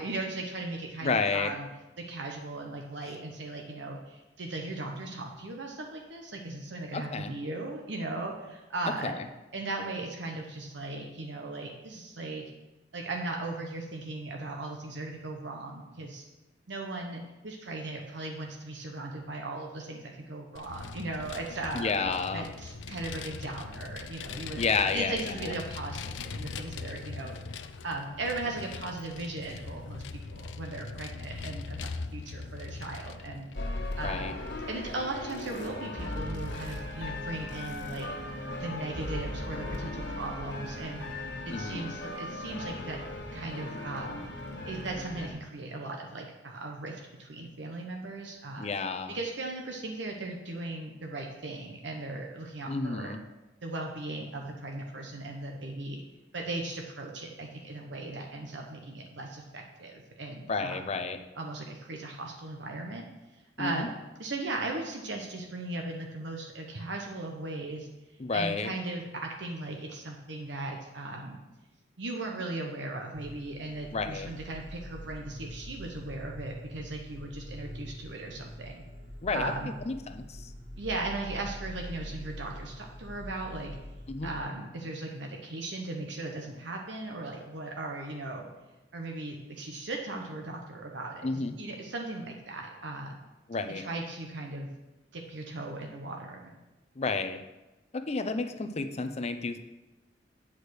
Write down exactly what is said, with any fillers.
You know, just, like, try to make it kind of, Right. um, like, casual and, like, light and say, like, you know, "Did, like, your doctors talk to you about stuff like this? Like, is this something that could happen to Okay. you?" You know? Uh, Okay. and that way it's kind of just like, you know, like, this is like like, I'm not over here thinking about all the things that are gonna go wrong, 'cause no one who's pregnant probably wants to be surrounded by all of the things that could go wrong, you know? It's, uh Yeah. it's kind of like a downer, you know? You would Yeah, it's yeah, like yeah. really a positive and the things that are, you know um, everyone has, like, a positive vision, well, most people, when they're pregnant and about the future for their child, and, um, Right. and it's a lot of times there will be people who kind of, you know, bring in, like, the negatives or the potential problems, and it seems Mhm. it seems like that kind of, um, it that's something that can create a lot of, like, a a rift between family members, uh, Yeah. because family members think they're they're doing the right thing, and they're looking out for Mhm. the well-being of the pregnant person and the baby, but they just approach it, I think, in a way that ends up making it less effective and, Right, um, right. almost like it creates a hostile environment. Mhm. Um, so, yeah, I would suggest just bringing up in, like, the most, uh, casual of ways and Right. kind of acting like it's something that, um, you weren't really aware of maybe, and that you just Right. wanted to kind of pick her brain to see if she was aware of it because, like, you were just introduced to it or something. Right, okay, Um that makes sense. Yeah, and, like, ask her, like, you know, "So your doctors talked to her about, like, Mhm. um, if there's, like, medication to make sure that doesn't happen, or, like, what are, you know or maybe, like, she should talk to her doctor about it." Mhm. You know, something like that, uh, and Right. try to kind of dip your toe in the water. Right. Okay, yeah, that makes complete sense, and I do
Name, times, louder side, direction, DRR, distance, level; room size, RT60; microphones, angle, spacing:
voice 1, 0.0-1.7 2.0-9.2 9.5-12.5 12.9-16.2 16.7-22.0 22.3-24.6 24.9-27.4 27.8-31.8 32.1-33.5 34.0-34.4 34.7-38.1 38.6-43.0 43.3-44.2 44.7-48.7 49.1-53.1 53.6-56.0 56.3-60.8 61.3-63.0 63.6-63.9 64.2-67.9 68.3-71.4 72.0-78.8 79.3-79.7 80.8-83.8 84.2-88.5 88.9-93.2 93.8-94.7 95.1-96.5, right 2 dB, 75° right, 1 dB, 1.0 m, -37 dB
voice 2, 1.0-1.5 6.9-7.3 9.0-9.2 21.7-22.5 24.6-25.3 34.0-34.3 41.5-41.9 48.6-49.2 52.7-53.2 60.5-61.2 63.6-63.9 68.2-68.7 73.9-74.3 79.2-79.5 79.9-80.5 84.1-84.3 91.2-91.5 93.5-93.8 97.0-97.4 97.9-99.6, left 4 dB, 35° left, 9 dB, 0.6 m, -31 dB
Vehicle, 20.5-37.5, left 4 dB, 90° left, 0.5 m, -42 dB
sound 1, 33.5-45.3, left 1 dB, 65° left, 1.7 m, -38 dB
sound 2, 73.1-84.4, equal, 30° right, 3.3 m, -44 dB
8.4 x 5.0 x 6.4 m, 1.0 s
head